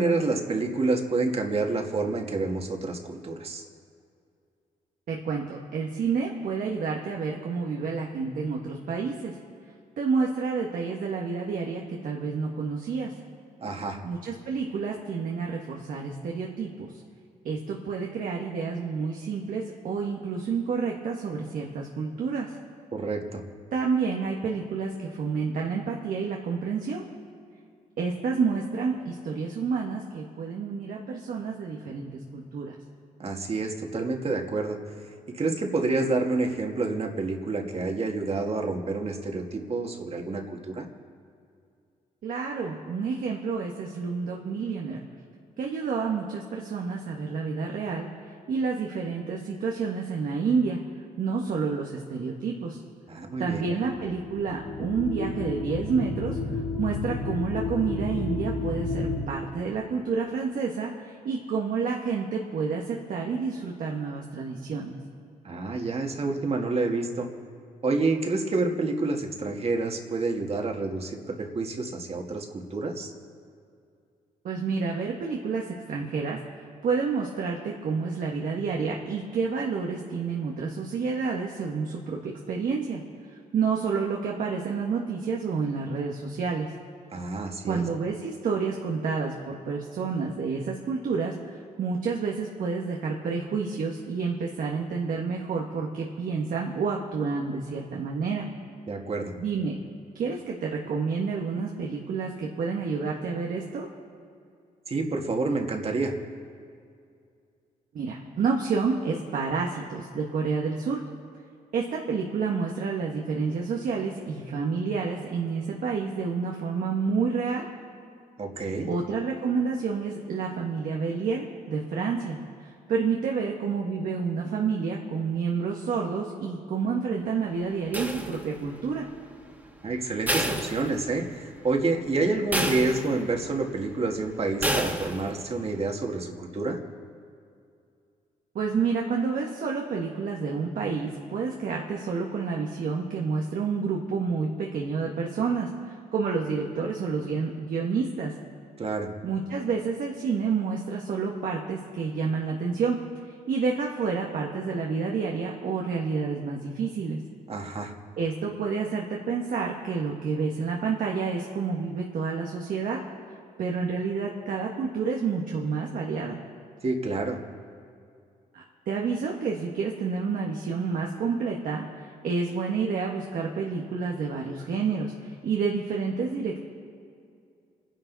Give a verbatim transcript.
maneras las películas pueden cambiar la forma en que vemos otras culturas? Te cuento, el cine puede ayudarte a ver cómo vive la gente en otros países. Te muestra detalles de la vida diaria que tal vez no conocías. Ajá, Muchas películas tienden a reforzar estereotipos. Esto puede crear ideas muy simples o incluso incorrectas sobre ciertas culturas. correcto. También hay películas que fomentan la empatía y la comprensión. Estas muestran historias humanas que pueden unir a personas de diferentes culturas. Así es, totalmente de acuerdo. ¿Y crees que podrías darme un ejemplo de una película que haya ayudado a romper un estereotipo sobre alguna cultura? Claro, un ejemplo es Slumdog Millionaire, que ayudó a muchas personas a ver la vida real y las diferentes situaciones en la India, no solo los estereotipos. Ah, muy bien. También la película Un viaje de diez metros muestra cómo la comida india puede ser parte de la cultura francesa y cómo la gente puede aceptar y disfrutar nuevas tradiciones. Ah, ya, esa última no la he visto. Oye, ¿crees que ver películas extranjeras puede ayudar a reducir prejuicios hacia otras culturas? Pues mira, ver películas extranjeras puede mostrarte cómo es la vida diaria y qué valores tienen otras sociedades según su propia experiencia, no solo lo que aparece en las noticias o en las redes sociales. Ah, así es. Cuando ves historias contadas por personas de esas culturas, muchas veces puedes dejar prejuicios y empezar a entender mejor por qué piensan o actúan de cierta manera. De acuerdo. Dime, ¿quieres que te recomiende algunas películas que pueden ayudarte a ver esto? Sí, por favor, me encantaría. Mira, una opción es Parásitos de Corea del Sur. Esta película muestra las diferencias sociales y familiares en ese país de una forma muy real. Ok, Otra recomendación es La familia Bélier de Francia. Permite ver cómo vive una familia con miembros sordos y cómo enfrentan la vida diaria en su propia cultura. ah, excelentes opciones, ¿eh? Oye, ¿y hay algún riesgo en ver solo películas de un país para formarse una idea sobre su cultura? Pues mira, cuando ves solo películas de un país, puedes quedarte solo con la visión que muestra un grupo muy pequeño de personas, como los directores o los guion- guionistas. Claro. Muchas veces el cine muestra solo partes que llaman la atención y deja fuera partes de la vida diaria o realidades más difíciles. Ajá. Esto puede hacerte pensar que lo que ves en la pantalla es como vive toda la sociedad, pero en realidad cada cultura es mucho más variada. Sí, claro. Te aviso que si quieres tener una visión más completa, es buena idea buscar películas de varios géneros y de diferentes directores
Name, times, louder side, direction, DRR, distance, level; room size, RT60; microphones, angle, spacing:
voice 1, 0.0-3.6 13.6-14.0 22.9-23.4 33.2-40.9 53.1-53.7 65.4-67.3 67.8-73.1 87.1-87.8 98.9-99.3 104.9-106.1 118.4-118.9 129.8-136.8 148.8-149.1 157.5-157.9 166.8-167.4, right 3 dB, 45° right, 2 dB, 2.1 m, -28 dB
voice 2, 5.1-9.3 10.0-13.1 14.0-16.9 17.4-22.5 23.7-27.0 28.0-32.7 42.2-45.0 45.6-48.1 48.5-50.8 51.2-52.8 53.4-65.0 74.4-76.4 76.8-83.0 83.5-86.7 87.6-98.5 99.3-99.8 100.1-103.9 107.9-111.0 111.7-117.7 118.9-129.1 138.5-148.3 149.2-157.2 158.2-163.0 163.6-166.4 168.5-176.6, right 5 dB, 70° right, 0 dB, 1.6 m, -29 dB
sound 1, 53.9-59.3, left 3 dB, 75° left, 3.2 m, -31 dB
sound 2, 127.9-128.8 130.3-131.4 131.8-131.9 132.5-133.4 134.6-135.4, right 1 dB, 10° right, 2.0 m, -29 dB
27.5 x 11.0 x 4.1 m, 2.4 s
cardioid pair, 75°, 14 cm